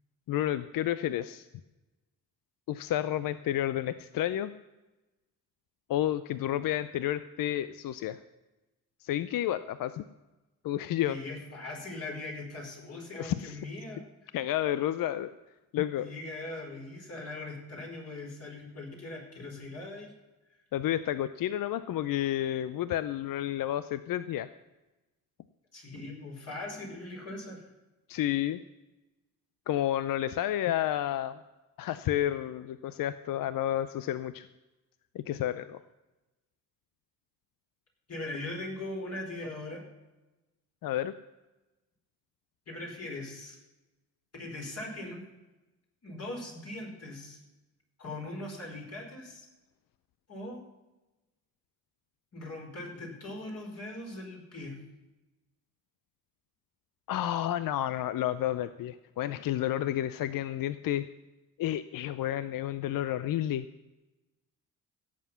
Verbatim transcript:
Bruno, ¿qué prefieres? ¿Usar ropa interior de un extraño o que tu ropa interior esté sucia? Sé que igual está fácil. Uy, yo Sí, es fácil la mía que está sucia porque es mía. cagado de rosa, loco. Y cagada de risa, algo extraño puede salir cualquier asquerosidad ahí. La tuya está cochino nomás, como que puta, lo he lavado hace tres días. Sí, pues fácil, elijo esa. Sí. Como no le sabe a, a hacer, ¿cómo se llama esto? A no ensuciar mucho. Hay que saber, ¿no? Y mira, yo tengo una tía ahora. A ver. ¿Qué prefieres? ¿Que te saquen dos dientes con unos alicates o romperte todos los dedos del pie? Oh, no, no, los dedos del pie. Bueno, es que el dolor de que te saquen un diente, eh, eh, weón, es un dolor horrible.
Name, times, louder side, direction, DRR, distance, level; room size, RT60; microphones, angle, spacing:
voice 1, 0.3-1.4 2.7-4.5 5.9-8.2 9.0-10.0 10.6-11.2 13.2-13.6 14.3-15.3 15.7-16.1 20.7-24.5 28.1-28.6 29.7-31.4 31.8-34.5 35.1-35.8 40.8-41.1 57.1-61.1 61.6-63.7, left 12 dB, 65° left, 14 dB, 0.6 m, -30 dB
voice 2, 11.1-14.3 16.0-20.1 25.7-27.6 38.1-39.8 42.7-43.6 44.3-45.3 46.0-47.4 48.0-49.4 50.3-50.6 52.3-54.8, left 2 dB, 40° left, -1 dB, 4.9 m, -40 dB
16.5 x 7.5 x 5.7 m, 1.1 s
cardioid pair, 100°, 37 cm